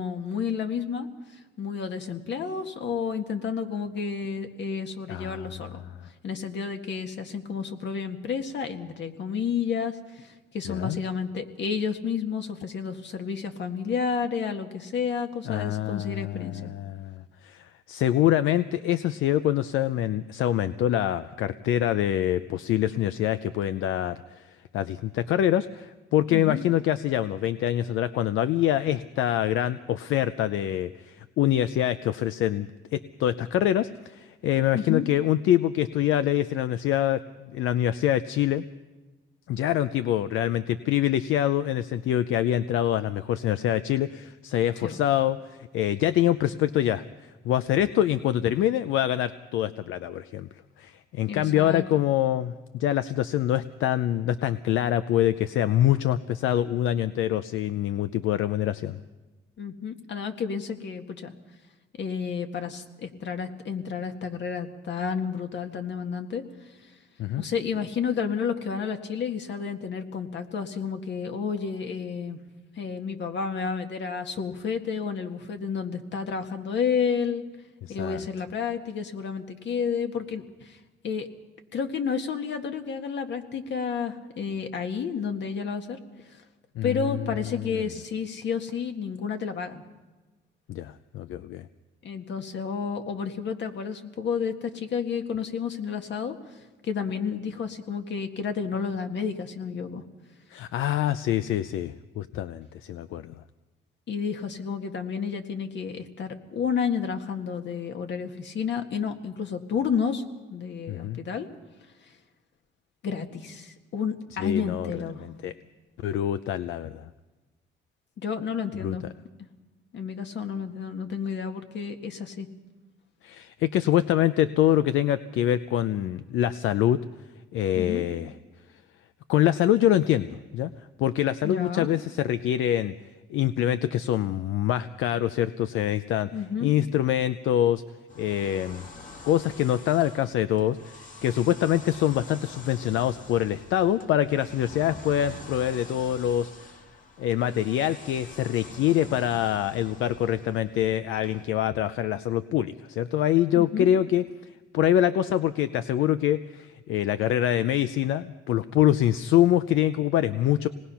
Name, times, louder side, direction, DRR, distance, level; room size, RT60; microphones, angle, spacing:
voice 1, 0.0-5.8 6.2-16.7 26.3-26.6 34.7-35.1 44.8-45.0 51.3-52.0 59.6-61.3 62.0-66.4 67.4-72.4 72.8-77.4 77.9-80.8 81.0-81.3 81.7-86.0 86.2-86.4 86.8-89.8 92.0-96.6 96.8-100.0 104.1-110.2 110.5-111.5 113.0-115.3 118.2-119.0 119.9-122.5 127.7-128.1 131.4-131.9 136.3-136.7 153.6-153.9, left 6 dB, 65° left, 6 dB, 1.9 m, -31 dB
voice 2, 5.1-5.5 10.7-11.0 15.5-38.6 39.5-47.0 47.4-50.5 50.8-59.0 67.2-67.4 77.8-78.2 86.8-87.3 87.6-87.8 90.7-91.7 100.5-103.3 110.9-111.2 114.4-114.9 115.2-115.5 116.0-117.1 118.8-119.0 123.2-127.0 127.5-128.3 129.3-130.7 131.0-132.9 133.3-136.3 136.6-137.8 138.2-138.8 139.2-146.7 147.2-154.2 154.7-160.7, left 12 dB, 85° left, 13 dB, 0.6 m, -25 dB
sound 1, 138.1-151.5, left 3 dB, 40° left, 2.0 m, -46 dB
26.0 x 19.5 x 5.7 m, 1.2 s
cardioid pair, 90°, 20 cm